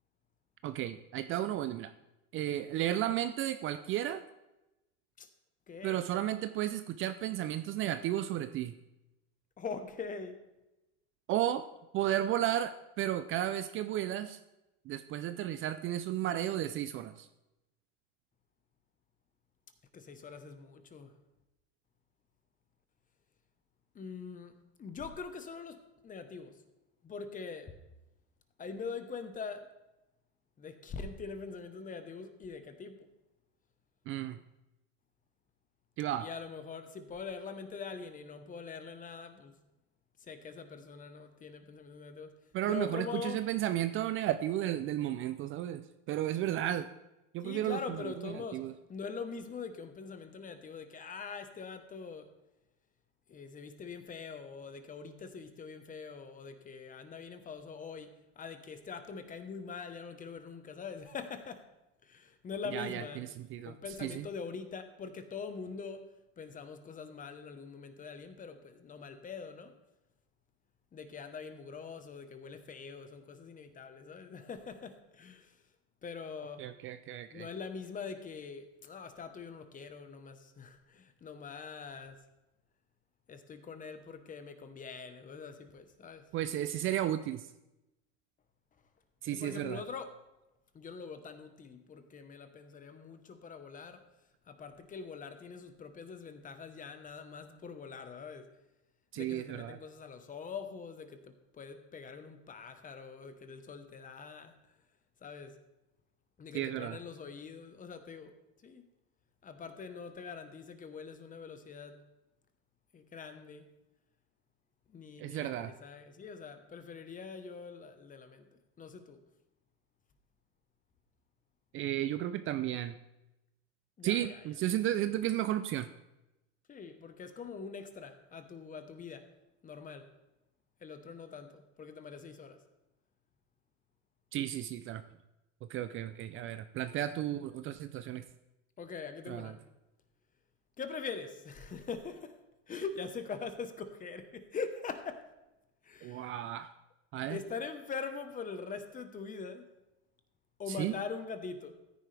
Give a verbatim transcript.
Ok, ahí está uno bueno, mira. Eh, leer la mente de cualquiera, pero Ok. solamente puedes escuchar pensamientos negativos sobre ti. Ok. O poder volar, pero cada vez que vuelas, después de aterrizar, tienes un mareo de seis horas. Es que seis horas es mucho. Mm, yo creo que son los negativos. Porque ahí me doy cuenta de quién tiene pensamientos negativos y de qué tipo. Mm, y Y a va. lo mejor, si puedo leer la mente de alguien y no puedo leerle nada, pues sé que esa persona no tiene pensamientos negativos. Pero a lo Pero mejor escuchas el como... pensamiento negativo del, del momento, ¿sabes? Pero es verdad. Yo Sí, prefiero los claro, pero de pensamientos todos modos, negativos. no es lo mismo de que un pensamiento negativo de que, ah, este vato eh, se viste bien feo, o de que ahorita se vistió bien feo, o de que anda bien enfadoso hoy, ah, de que este vato me cae muy mal, ya no lo quiero ver nunca, ¿sabes? No es la Ya, ya, misma. tiene Un sentido. Sí, pensamiento de sí. ahorita, porque todo mundo pensamos cosas mal en algún momento de alguien, pero pues no mal pedo, ¿no? De que anda bien mugroso, de que huele feo, son cosas inevitables, ¿sabes? Ok, Pero ok, ok, ok. no es la misma de que, no, este vato yo no lo quiero, nomás, nomás estoy con él porque me conviene, cosas así, pues, ¿sabes? Pues eh, sí sería útil. Sí, sí, Por es ejemplo, el verdad. otro, yo no lo veo tan útil porque me la pensaría mucho para volar. Aparte que el volar tiene sus propias desventajas ya nada más por volar, ¿sabes? De que Sí, se es te meten verdad. cosas a los ojos, de que te puedes pegar en un pájaro, de que el sol te da, ¿sabes? De que Sí, es te truenan verdad. los oídos, o sea, te digo, sí. Aparte no te garantiza que vueles a una velocidad eh, grande, ni, Es ni el verdad. aterrizaje, sí, o sea, preferiría yo la- el de la mente, no sé tú. Eh, yo creo que también. Ya, Sí, ya, ya. yo siento, siento que es mejor opción. Sí, porque es como un extra a tu, a tu vida normal. El otro no tanto, porque te mareas seis horas. Sí, sí, sí, claro. Ok, ok, ok. A ver, plantea tu otra situación Ok, aquí tengo una. extravagante. ¿Qué prefieres? Ya sé cuál vas a escoger. Guau. A ver. ¿Estar enfermo por el resto de tu vida o Sí. matar un gatito?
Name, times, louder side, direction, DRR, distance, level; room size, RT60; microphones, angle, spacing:
voice 1, 0.6-1.9 2.3-4.2 5.8-8.7 11.3-11.7 11.9-14.4 14.9-17.3 34.1-34.4 36.0-36.3 42.5-46.9 47.3-48.7 62.7-63.7 64.0-64.3 76.6-77.5 86.3-87.5 89.2-89.8 99.1-99.8 106.5-107.0 115.2-115.7 121.7-122.9 124.0-125.9 134.3-135.0 135.7-138.2 139.3-139.5 146.0-146.7 147.1-147.4 150.7-150.9, right 12 dB, 35° right, 11 dB, 0.5 m, -33 dB
voice 2, 5.7-6.0 9.6-10.4 19.9-21.1 23.9-26.6 27.0-27.8 28.6-29.7 30.6-33.1 36.2-39.5 40.2-42.3 42.6-43.4 47.4-52.3 53.3-61.7 62.0-63.2 63.6-66.1 66.4-69.7 70.9-75.6 76.0-76.7 77.3-82.2 83.3-86.3 89.3-90.2 90.7-94.0 94.5-98.5 99.2-104.5 105.2-105.6 106.4-108.3 108.6-108.8 109.4-112.0 112.9-113.7 114.9-118.5 118.8-119.2 124.0-124.4 126.7-129.3 129.6-130.1 130.8-132.6 138.8-139.6 140.8-142.4 142.7-145.3 145.8-146.3 147.3-149.7 150.6-151.8, left 5 dB, 20° left, 9 dB, 1.1 m, -43 dB
14.0 x 9.9 x 3.4 m, 0.96 s
supercardioid pair, 120°, 37 cm